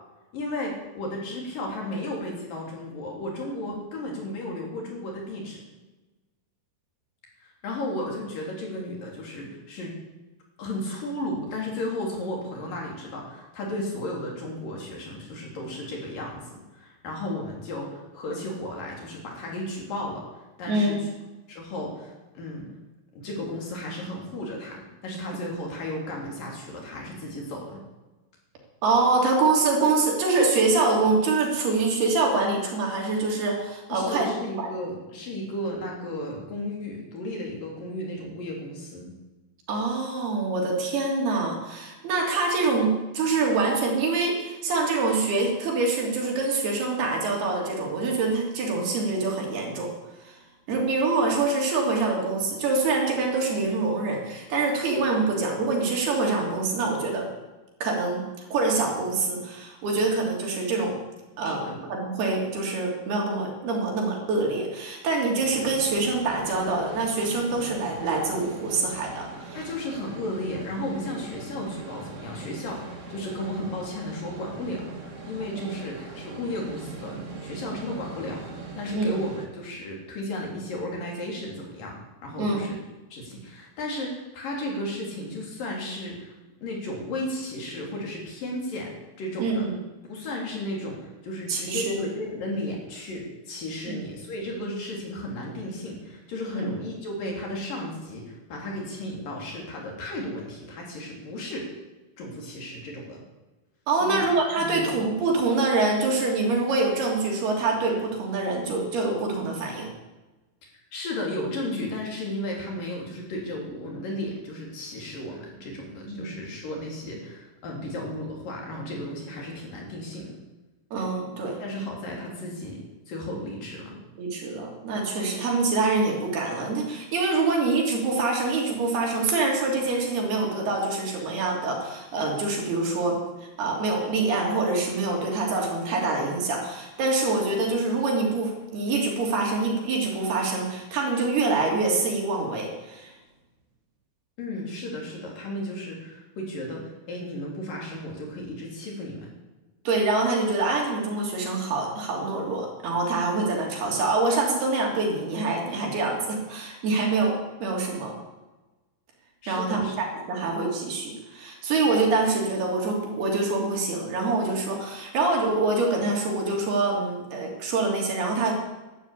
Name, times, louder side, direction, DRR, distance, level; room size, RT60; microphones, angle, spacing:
voice 1, 0.3-5.6 7.4-9.9 10.6-20.2 20.6-21.1 21.5-22.7 23.1-27.8 33.9-39.1 61.4-61.8 69.5-82.8 83.1-86.3 86.6-88.9 89.2-89.6 90.1-101.7 102.2-103.2 104.0-104.2 104.6-105.2 110.9-120.4 121.6-122.8 123.1-124.0 144.4-149.3 159.4-159.9, left 1 dB, 60° left, -1 dB, 5.1 m, -34 dB
voice 2, 20.7-21.0 28.8-34.3 34.6-34.7 39.7-49.9 50.2-50.3 50.7-57.3 57.8-58.2 58.5-61.0 61.4-61.6 61.9-69.6 75.6-75.7 78.9-79.1 82.4-82.7 89.4-89.7 91.5-92.0 93.9-94.0 96.5-96.7 103.9-109.9 116.1-116.3 120.9-121.6 124.2-143.1 149.8-158.1 159.5-159.9 160.3-168.5, right 3 dB, 80° right, 0 dB, 5.1 m, -25 dB
sound 1, 65.4-79.5, right 3 dB, 30° right, 1.4 m, -41 dB
12.5 x 12.0 x 8.5 m, 1.1 s
omnidirectional pair, 4.4 m